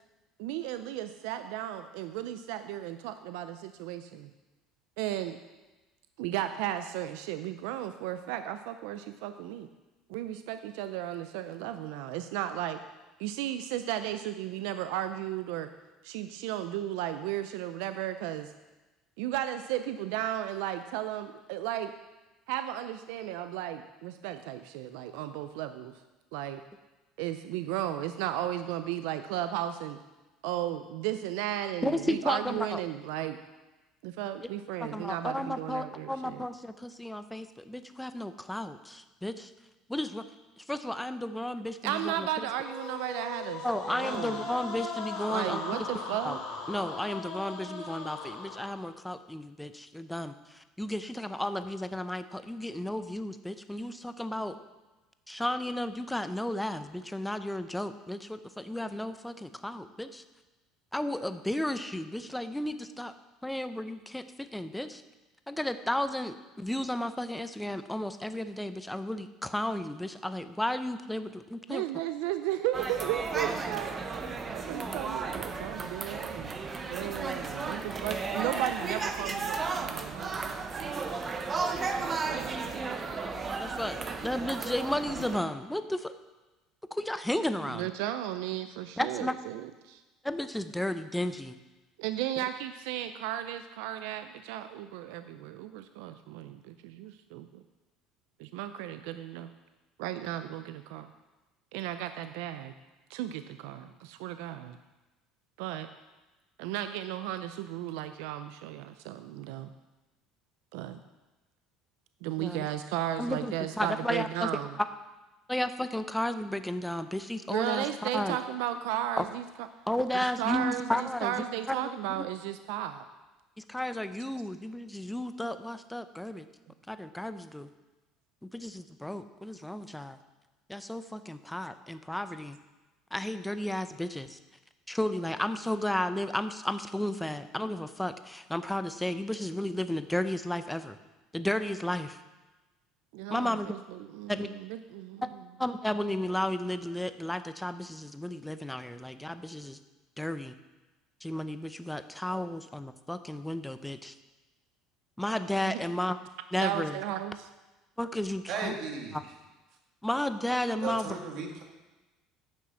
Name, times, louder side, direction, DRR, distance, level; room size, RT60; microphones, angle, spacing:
voice 1, 0.4-4.3 5.0-5.4 6.2-9.7 10.1-12.8 13.2-15.7 16.0-18.5 19.2-21.9 22.5-25.9 26.3-26.6 27.2-30.0 30.4-33.4 34.0-36.5 41.8-43.7 43.9-44.5 45.3-46.4 71.7-74.1 74.4-76.6 76.9-81.0 81.8-83.1 87.7-90.0 92.0-97.6 98.4-99.5 100.0-101.1 101.7-102.7 103.1-104.8 105.6-105.9 106.6-109.7 110.7-111.0 112.2-114.8 117.5-119.4 120.4-123.0 143.1-145.4 155.6-155.8 156.5-157.5, right 12 dB, 85° right, 10 dB, 0.5 m, -35 dB
voice 2, 31.8-32.8 34.4-34.5 34.8-39.5 39.9-40.2 40.6-42.3 43.6-45.6 46.2-46.4 46.7-54.6 55.3-60.2 60.9-63.1 63.4-65.0 65.5-71.8 83.5-86.1 86.9-87.9 89.0-89.3 90.2-91.6 112.4-112.6 113.2-114.5 115.5-118.4 119.2-119.3 119.9-121.4 121.7-121.8 122.2-122.3 123.6-126.5 126.9-127.7 128.4-130.2 130.7-132.6 133.1-134.4 134.9-141.0 141.3-142.2 143.3-143.7 144.3-144.5 145.6-149.8 150.2-150.5 151.2-154.1 155.2-156.2 156.5-157.0 158.0-158.8 160.0-161.2, left 1 dB, 5° left, 10 dB, 0.6 m, -33 dB
sound 1, 42.6-48.9, left 4 dB, 80° left, 2.7 m, -38 dB
sound 2, 72.7-85.4, right 4 dB, 25° right, 0.9 m, -34 dB
voice 3, 158.5-159.2 160.8-161.6, right 5 dB, 60° right, 2 dB, 1.9 m, -35 dB
9.8 x 6.1 x 7.1 m, 1.1 s
cardioid pair, 125°, 0 cm